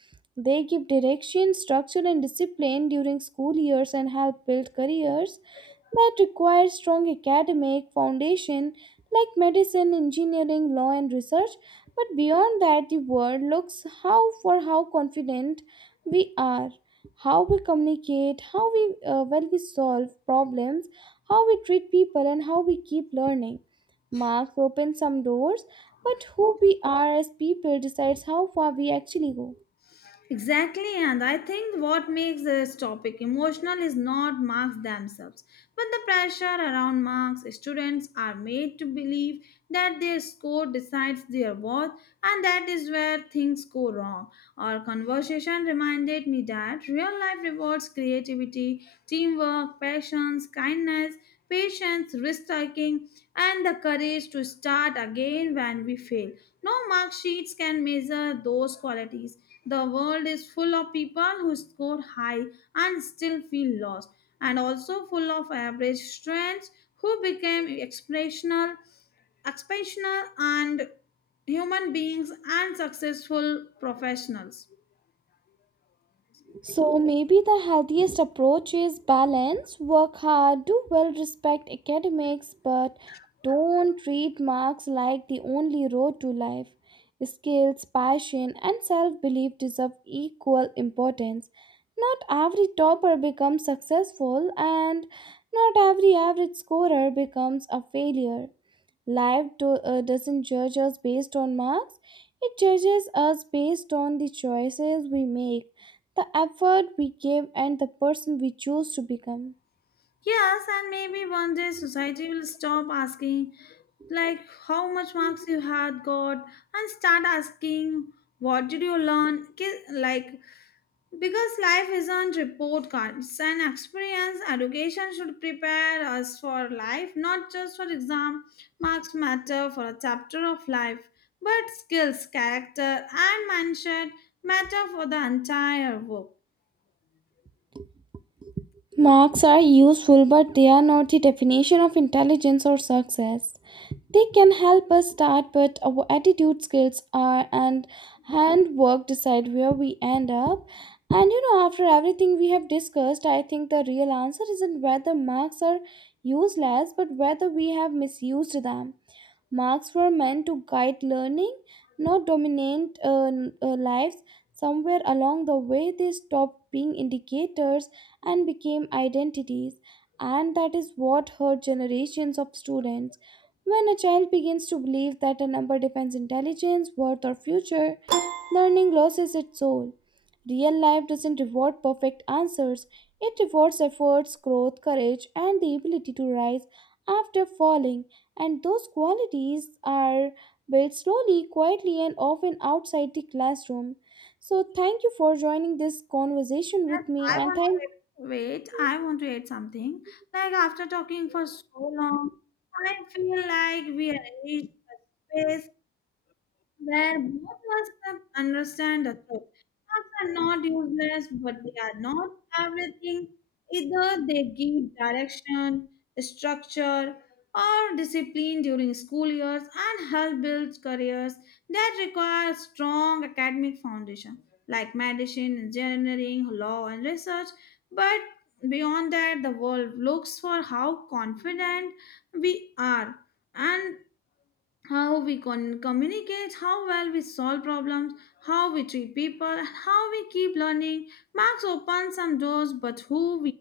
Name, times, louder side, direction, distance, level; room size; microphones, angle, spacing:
voice 1, 0.4-16.7 17.2-23.6 24.1-29.5 76.6-82.4 82.6-83.1 83.4-86.6 87.2-91.4 92.0-98.5 99.1-105.9 106.2-109.5 111.7-111.9 115.2-115.3 137.8-137.9 138.4-138.5 138.9-164.1 164.6-169.7 170.2-173.4 173.7-178.0 178.5-179.9 180.5-182.8 183.2-186.6 187.1-188.0 188.4-197.8 198.7-198.9, right 4 dB, 25° right, 0.5 m, -23 dB
voice 2, 30.0-39.4 39.7-44.3 44.6-51.1 51.5-53.1 53.3-56.4 56.6-59.3 59.7-64.1 64.4-66.7 67.0-68.8 69.4-70.9 71.5-74.6 83.1-83.2 110.3-113.8 114.1-118.1 118.4-120.6 121.1-131.0 131.4-136.3 196.9-197.9 198.2-202.3 202.7-205.0 205.3-205.7 206.8-209.4 209.9-213.3 213.7-215.9 216.2-217.2 217.5-221.3 221.7-224.4 224.7-228.3 228.6-233.2 233.5-234.0 234.8-243.5, left 9 dB, 50° left, 0.9 m, -28 dB
Piano, 178.1-179.6, right 12 dB, 80° right, 1.2 m, -30 dB
8.8 x 6.1 x 7.7 m
cardioid pair, 90°, 20 cm